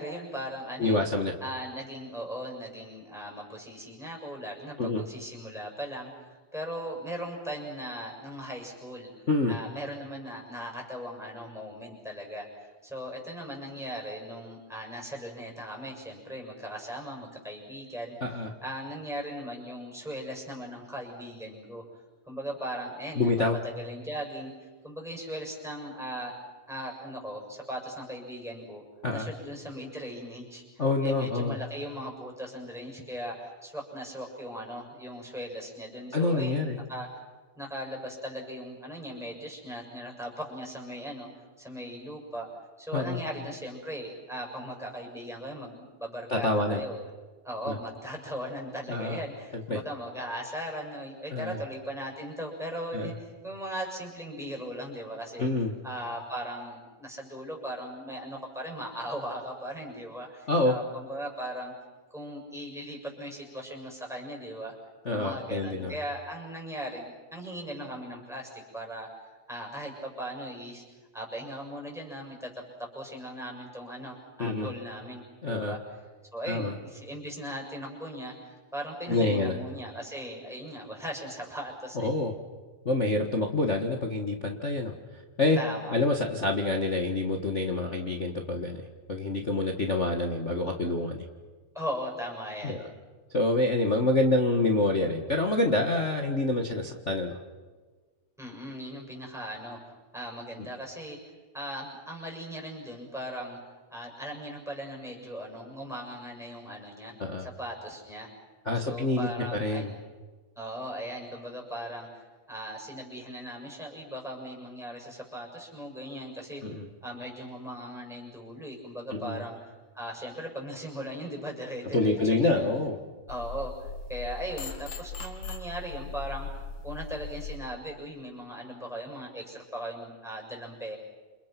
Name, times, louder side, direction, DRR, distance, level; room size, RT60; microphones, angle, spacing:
voice 1, 0.0-1.0 1.4-9.1 9.5-18.1 18.6-21.8 22.3-26.3 26.7-28.8 29.1-37.1 37.5-41.3 41.6-42.5 42.8-46.9 47.4-55.5 55.8-61.7 62.1-64.8 65.1-69.1 69.5-70.8 71.1-75.8 76.3-82.1 85.6-86.0 91.7-92.8 98.4-103.6 103.9-107.1 107.4-108.3 108.7-109.9 110.5-112.2 112.5-116.6 117.0-119.6 119.9-122.7 123.3-131.0, equal, ahead, 0 dB, 6.7 m, -38 dB
voice 2, 0.8-1.3 4.8-5.0 9.3-9.5 18.2-18.5 23.2-23.6 29.0-29.3 30.8-31.6 36.1-36.8 42.9-43.2 46.3-46.8 47.7-47.8 48.9-49.2 49.5-49.8 51.3-51.6 52.9-53.1 55.4-55.7 60.5-60.7 65.0-65.9 74.4-74.7 75.4-75.7 76.5-76.7 79.1-79.6 81.9-82.3 82.8-85.6 85.9-91.2 92.6-92.8 93.3-97.4 107.2-107.5 108.6-109.3 109.6-109.9 116.6-116.9 119.1-119.4 121.9-123.0, left 2 dB, 85° left, 3 dB, 0.6 m, -27 dB
sound 1, 123.3-127.6, left 4 dB, 65° left, 4.0 m, -39 dB
29.0 x 28.5 x 6.0 m, 1.3 s
omnidirectional pair, 4.2 m